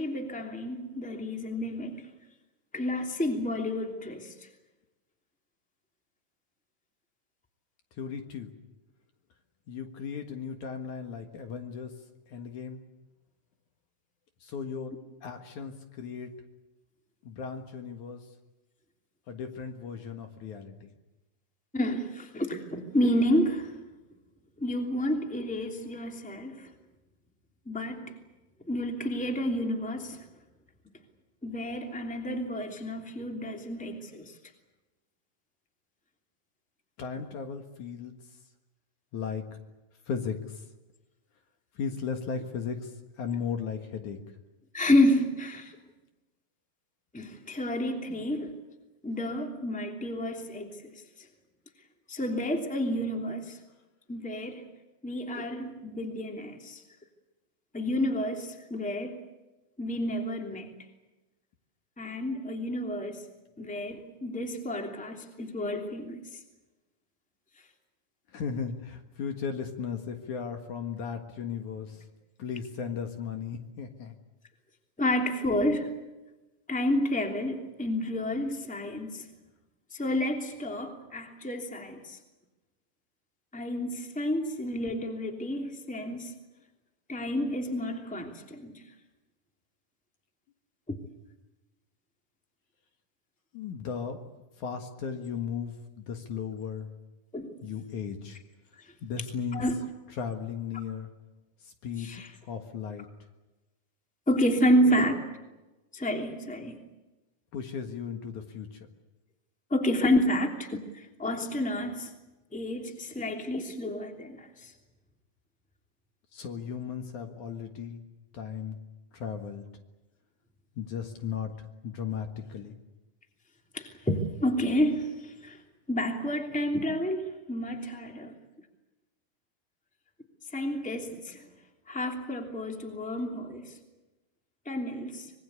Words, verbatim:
becoming the reason they met. Classic Bollywood twist. Theory two. You create a new timeline like Avengers Endgame, so your actions create branch universe, a different version of reality. Hmm. Meaning, you won't erase yourself, but you'll create a universe where another version of you doesn't exist. Time travel feels like physics, feels less like physics and more like headache. Theory three. The multiverse exists. So there's a universe where we are billionaires, a universe where we never met, and a universe where this podcast is world famous. Future listeners, if you are from that universe, please send us money. Part four. Time travel in real science. So let's talk actual science. Einstein's relativity says time is not constant. The faster you move, the slower you age. This means traveling near speed of light Okay, fun fact. Sorry, sorry. pushes you into the future. Okay, fun fact. Astronauts age slightly slower than us. So humans have already time traveled, just not dramatically. Okay. Backward time travel? Much harder. Scientists have proposed wormholes, tunnels,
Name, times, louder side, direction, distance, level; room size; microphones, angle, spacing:
voice 1, 0.0-2.1 2.7-4.3 21.7-23.8 24.6-26.7 27.7-28.1 28.7-30.2 31.4-34.3 44.7-45.7 47.1-48.5 49.0-50.7 52.1-53.6 54.1-54.6 55.0-56.8 57.7-59.2 59.8-60.7 62.0-63.2 63.6-66.2 75.0-75.9 76.7-79.3 79.9-82.2 83.5-86.3 87.1-88.8 90.9-91.0 97.3-97.5 99.5-99.8 102.0-102.3 104.3-105.2 105.9-106.8 109.7-112.1 112.5-114.7 123.7-125.6 125.9-128.4 130.5-131.5 131.9-133.8 134.7-135.3, left 1 dB, ahead, 2.3 m, -30 dB
voice 2, 8.0-8.5 9.7-11.9 12.3-12.8 14.4-14.9 15.2-16.3 17.2-18.3 19.3-20.9 37.0-38.1 39.1-39.4 40.1-40.7 41.8-44.2 48.2-48.3 63.6-63.7 68.3-72.1 72.4-74.2 93.5-94.2 94.6-96.9 97.6-98.4 99.0-99.6 100.2-101.1 101.6-103.1 104.8-104.9 107.5-108.9 116.3-118.0 118.3-118.8 119.1-119.6 120.8-121.5 121.8-122.8, left 6 dB, 60° left, 2.9 m, -36 dB
25.5 x 22.0 x 8.3 m
omnidirectional pair, 4.1 m